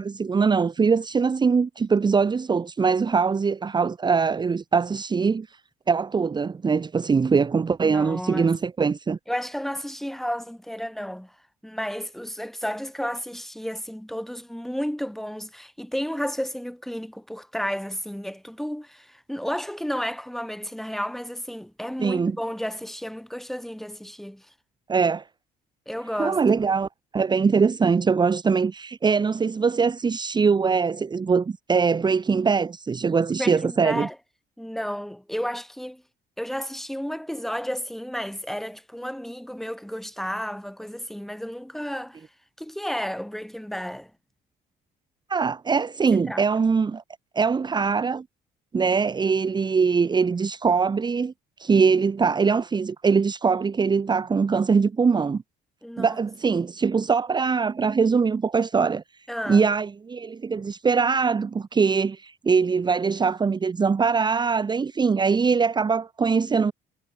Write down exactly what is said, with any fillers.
da segunda, não. Fui assistindo, assim, tipo, episódios soltos. Mas o House, a House uh, eu assisti ela toda, né? Tipo assim, fui acompanhando, seguindo a Nossa. sequência. Eu acho que eu não assisti House inteira, não. Mas os episódios que eu assisti, assim, todos muito bons. E tem um raciocínio clínico por trás, assim. É tudo. Lógico que não é como a medicina real, mas, assim, é muito Sim, bom de assistir. É muito gostosinho de assistir. é. Eu Não, é gosto. legal. É bem interessante. Eu gosto também. É, não sei se você assistiu é, se- vo- é, Breaking Bad. Você chegou a assistir essa Breaking série? Bad, não. Eu acho que eu já assisti um episódio assim, mas era tipo um amigo meu que gostava, coisa assim. Mas eu nunca. O que que é o Breaking Bad? O Ah, é que se assim, é trata? um, é um cara, né? Ele, ele descobre que ele tá, ele é um físico, ele descobre que ele tá com câncer de pulmão. Ba- Nossa. Sim, tipo, só para para resumir um pouco a história. E Ah, aí ele fica desesperado porque ele vai deixar a família desamparada, enfim, aí ele acaba conhecendo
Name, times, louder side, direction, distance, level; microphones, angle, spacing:
voice 1, 0.0-5.5 5.9-9.2 22.0-22.4 24.9-25.2 26.2-34.1 45.3-47.0 47.3-48.2 48.7-51.3 51.6-55.4 56.0-59.0 59.5-66.7, right 5 dB, 25° right, 1.3 m, -22 dB
voice 2, 7.8-8.6 9.3-11.3 11.6-24.5 25.9-26.6 33.4-34.1 34.6-36.0 36.4-42.2 42.6-44.1 46.1-46.5 55.8-56.2 59.3-59.7, equal, ahead, 2.8 m, -32 dB
cardioid pair, 110°, 17 cm